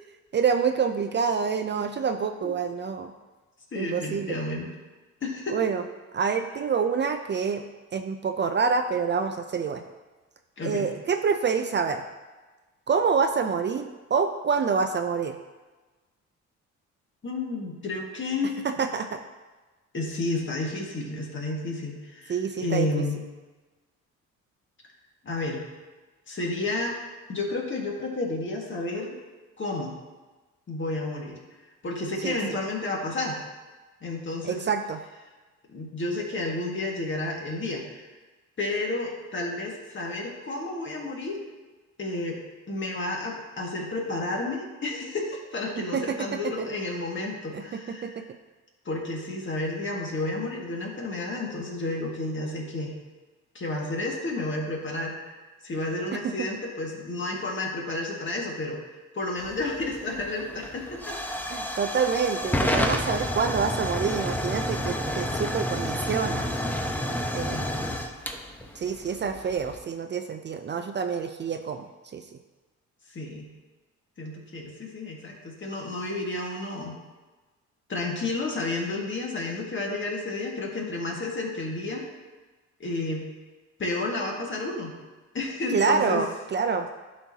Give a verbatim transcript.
Era muy complicado, ¿eh? No, yo tampoco igual, no. Sí, Imposible. definitivamente. Bueno, a ver, tengo una que es un poco rara, pero la vamos a hacer igual. Ok. Eh, ¿qué preferís saber? ¿Cómo vas a morir o cuándo vas a morir? Mm, creo que eh, sí, está difícil, está difícil. Sí, sí, está difícil. Em, a ver, sería, yo creo que yo preferiría saber cómo voy a morir, porque sé que Sí, sí, eventualmente va a pasar. Entonces, exacto. yo sé que algún día llegará el día, pero tal vez saber cómo voy a morir eh, me va a hacer prepararme para que no sea tan duro en el momento. Porque sí, saber, digamos, si voy a morir de una enfermedad, entonces yo digo que ya sé que, que va a ser esto y me voy a preparar. Si va a ser un accidente, pues no hay forma de prepararse para eso, pero por lo menos ya voy a estar alerta. Totalmente. Imagínate saber cuándo vas a morir. Imagínate que te súper condiciona. Eh, sí, sí, esa es feo. Sí, no tiene sentido. No, yo también elegiría cómo. Sí, sí. Sí, siento que sí, sí, exacto. Es que no, no viviría uno tranquilo sabiendo el día, sabiendo que va a llegar ese día. Creo que entre más se acerque el día, eh, peor la va a pasar uno. Entonces, Claro, claro.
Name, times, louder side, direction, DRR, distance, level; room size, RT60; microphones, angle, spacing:
voice 1, 0.3-3.1 3.7-4.4 5.5-5.8 6.1-7.6 7.9-9.8 10.6-12.0 12.9-15.4 18.6-19.2 22.3-22.9 32.2-32.6 34.4-35.0 45.8-46.4 47.5-48.2 56.2-56.5 61.5-66.5 67.3-67.6 68.8-71.9 72.1-72.2 85.7-86.9, right 6 dB, 35° right, 7 dB, 0.4 m, -27 dB
voice 2, 3.7-4.7 5.2-5.7 10.6-10.9 17.2-18.6 19.9-23.2 25.2-25.6 26.3-26.9 27.3-29.1 29.6-29.9 30.7-31.4 31.8-33.4 34.0-34.6 35.7-38.0 38.6-41.4 42.0-42.4 42.7-48.2 48.8-52.9 53.5-55.2 55.6-58.8 59.1-61.1 67.5-67.7 73.1-73.5 74.2-77.0 77.9-82.0 82.8-83.2 83.8-84.9 85.3-86.2, left 2 dB, 40° left, -1 dB, 1.8 m, -31 dB
Hiss / Fire / Tick, 59.4-69.8, left 1 dB, 5° left, 0.7 m, -30 dB
11.5 x 4.4 x 2.8 m, 1.2 s
cardioid pair, 90°, 30 cm